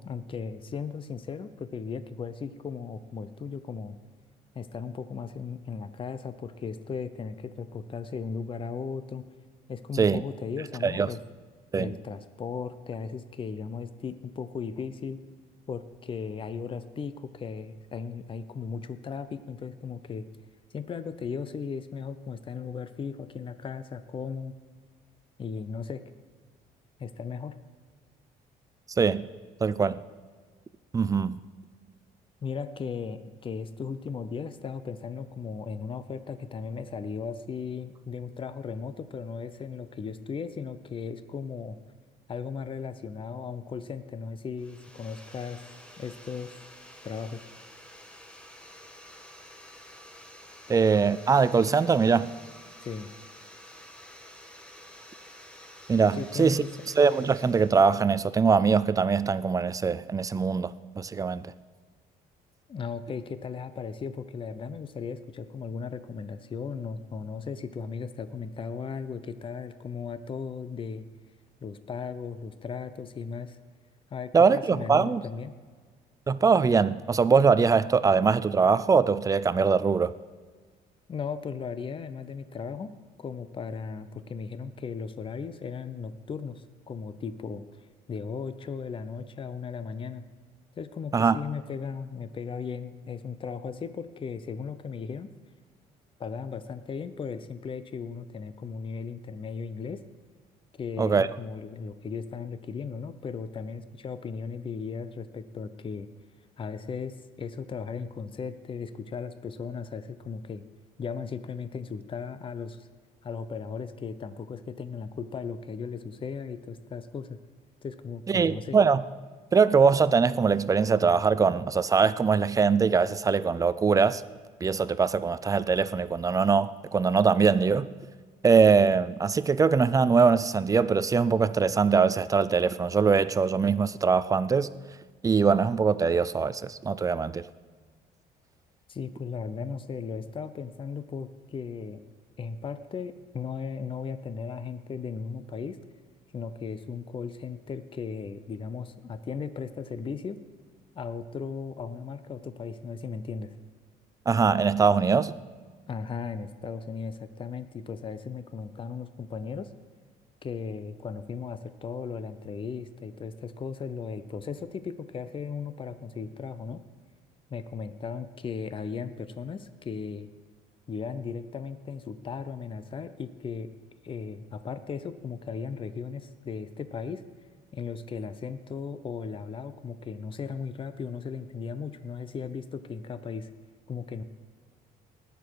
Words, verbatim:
Aunque siendo sincero, preferiría que fuera así como, como el tuyo, como estar un poco más en, en la casa, porque esto de tener que transportarse de un lugar a otro es como un poco Sí, tedioso, gracias a ¿no? Dios. Pues el Sí, transporte a veces que digamos es di- un poco difícil porque hay horas pico, que hay, hay como mucho tráfico, entonces como que siempre algo tedioso y es mejor como estar en un lugar fijo, aquí en la casa, cómodo y no sé, estar mejor. sí, tal cual. Ujú. Mira que, que estos últimos días he estado pensando como en una oferta que también me salió así de un trabajo remoto, pero no es en lo que yo estudié, sino que es como algo más relacionado a un call center. No sé si, si conozcas estos trabajos. Eh, ah, de call center, mirá. Sí, sí, Mirá. Sí, sí, conoces. sé de mucha gente que trabaja en eso. Tengo amigos que también están como en ese, en ese mundo, básicamente. Ah, ok, ¿qué tal les ha parecido? Porque la verdad me gustaría escuchar como alguna recomendación, o no, no sé si tus amigos te han comentado algo, qué tal, cómo va todo de los pagos, los tratos y demás. A ver La qué verdad tal que si los me animo pagos, también. los pagos bien. O sea, ¿vos lo harías a esto además de tu trabajo o te gustaría cambiar de rubro? No, pues lo haría además de mi trabajo, como para, porque me dijeron que los horarios eran nocturnos, como tipo de ocho de la noche a una de la mañana. Entonces como que sí me Ajá. pega, me pega bien, es un trabajo así porque según lo que me dijeron, pagaban bastante bien por el simple hecho de uno tener como un nivel intermedio de inglés, que era Ok. como lo que ellos estaban requiriendo, ¿no? Pero también he escuchado opiniones divididas respecto a que a veces eso, trabajar en concepto, escuchar a las personas, a veces como que llaman simplemente a insultar a los, a los operadores que tampoco es que tengan la culpa de lo que a ellos les suceda y todas estas cosas. Entonces como que no Sí, sé. bueno, creo que vos ya tenés como la experiencia de trabajar con, o sea, sabes cómo es la gente y que a veces sale con locuras, y eso te pasa cuando estás al teléfono y cuando no, no, cuando no también, digo. Eh, así que creo que no es nada nuevo en ese sentido, pero sí es un poco estresante a veces estar al teléfono. Yo lo he hecho yo mismo ese trabajo antes y bueno, es un poco tedioso a veces, no te voy a mentir. Sí, pues la verdad no sé, lo he estado pensando porque en parte no, he- no voy a tener a gente del mismo país, sino que es un call center que, digamos, atiende y presta servicio a otro, a una marca, a otro país, no sé si me entiendes. Ajá, ¿en Estados Unidos? Ajá, en Estados Unidos exactamente, y pues a veces me comentaban unos compañeros que cuando fuimos a hacer todo lo de la entrevista y todas estas cosas, lo del proceso típico que hace uno para conseguir trabajo, ¿no? Me comentaban que habían personas que llegan directamente a insultar o amenazar y que eh, aparte de eso como que habían regiones de este país en los que el acento o el hablado como que no se era muy rápido, no se le entendía mucho, no sé si has visto que en cada país como que no.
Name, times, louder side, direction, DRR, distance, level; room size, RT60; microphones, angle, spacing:
voice 1, 0.0-4.0 4.5-9.2 9.7-11.2 11.8-15.2 15.7-20.3 20.7-24.5 25.4-26.0 27.0-27.6 32.4-41.8 42.3-45.6 46.0-46.7 47.0-47.4 50.7-50.8 52.8-53.1 56.1-56.7 62.7-71.1 71.6-73.6 74.1-75.6 81.1-87.6 88.1-90.2 90.8-95.3 96.2-100.0 100.7-106.1 106.6-110.6 111.0-112.9 113.2-117.4 117.8-118.8 138.9-142.0 142.4-145.8 146.3-150.4 150.9-153.5 155.9-159.7 160.4-166.8 167.5-170.3 170.9-173.7 174.0-177.2 177.7-183.5 183.9-184.2, left 5 dB, 30° left, 12 dB, 0.7 m, -36 dB
voice 2, 29.0-29.3 29.6-30.0 30.9-31.4 50.7-52.3 55.9-56.6 57.0-61.5 74.3-75.2 76.3-80.1 91.1-91.4 101.0-101.3 118.3-119.0 119.5-124.2 124.6-127.9 128.4-134.7 135.2-137.4 154.3-155.4, right 5 dB, 20° right, 15 dB, 0.4 m, -22 dB
sound 1, 44.6-58.0, left 1 dB, 5° left, 1.3 m, -50 dB
19.5 x 6.9 x 4.7 m, 1.5 s
cardioid pair, 110°, 17 cm